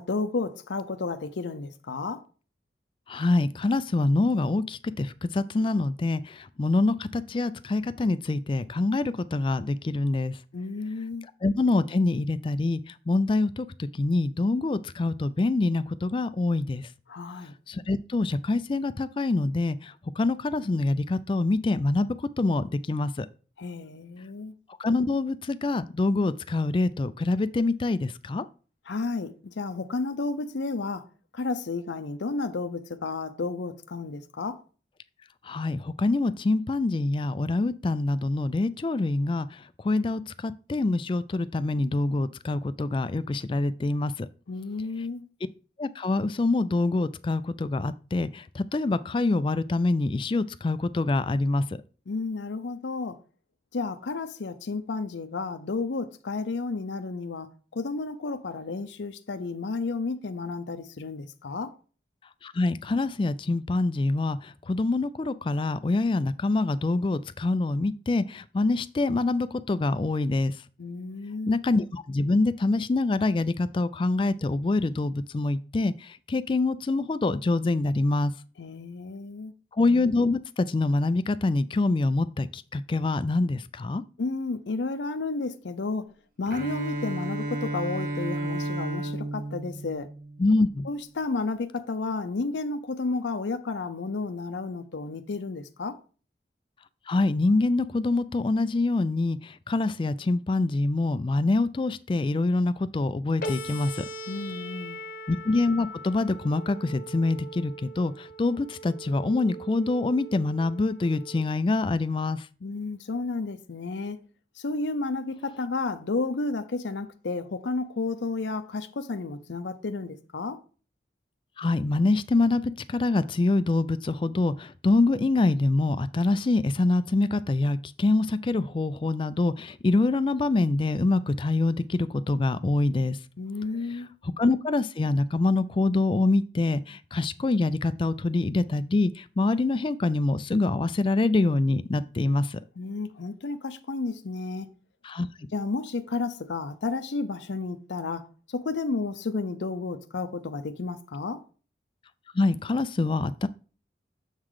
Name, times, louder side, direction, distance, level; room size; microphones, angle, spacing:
voice 1, 0.0-2.2 10.5-11.3 17.1-17.5 23.6-24.5 28.9-31.0 31.3-34.6 44.5-45.2 52.1-53.2 53.7-57.5 57.7-61.7 70.8-71.6 78.6-79.5 84.2-86.1 86.4-90.1 90.8-96.0 104.3-105.0 112.6-114.2 114.6-120.6 133.4-134.1 142.8-144.7 145.5-151.4, left 3 dB, 85° left, 0.6 m, -32 dB
voice 2, 3.1-10.4 11.4-16.9 17.7-23.3 24.8-28.4 35.4-44.3 45.8-51.6 62.4-70.6 71.5-78.3 79.8-84.0 90.4-90.9 97.1-104.1 105.3-112.5 121.6-133.2 134.4-142.6 145.0-145.3 152.3-153.5, left 2 dB, 30° left, 0.3 m, -25 dB
Bowed string instrument, 86.5-90.6, right 2 dB, 50° right, 0.8 m, -32 dB
sound 1, 103.4-111.4, right 1 dB, 50° left, 0.9 m, -40 dB
7.3 x 3.9 x 4.8 m
head